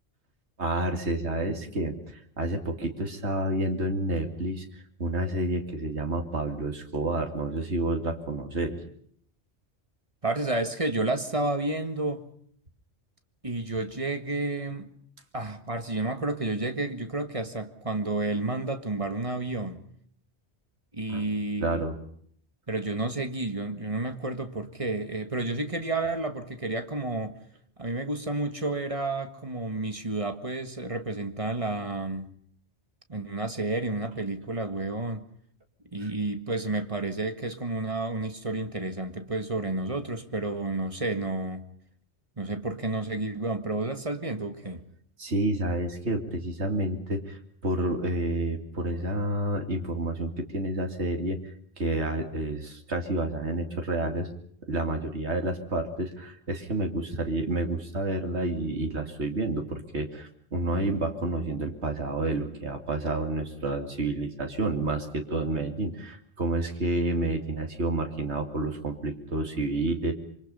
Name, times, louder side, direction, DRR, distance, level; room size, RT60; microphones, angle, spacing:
voice 1, 0.6-4.6 5.0-8.8 21.1-21.2 21.6-21.9 36.0-36.1 45.2-51.4 51.8-54.3 54.7-70.1, right 2 dB, 75° right, 4 dB, 2.8 m, -29 dB
voice 2, 10.2-12.3 13.4-14.9 15.3-19.8 20.9-21.8 22.7-27.4 27.8-32.3 33.1-35.3 35.9-41.6 42.4-44.8, right 2 dB, 30° right, 8 dB, 1.8 m, -31 dB
27.0 x 24.5 x 5.6 m, 0.63 s
omnidirectional pair, 1.1 m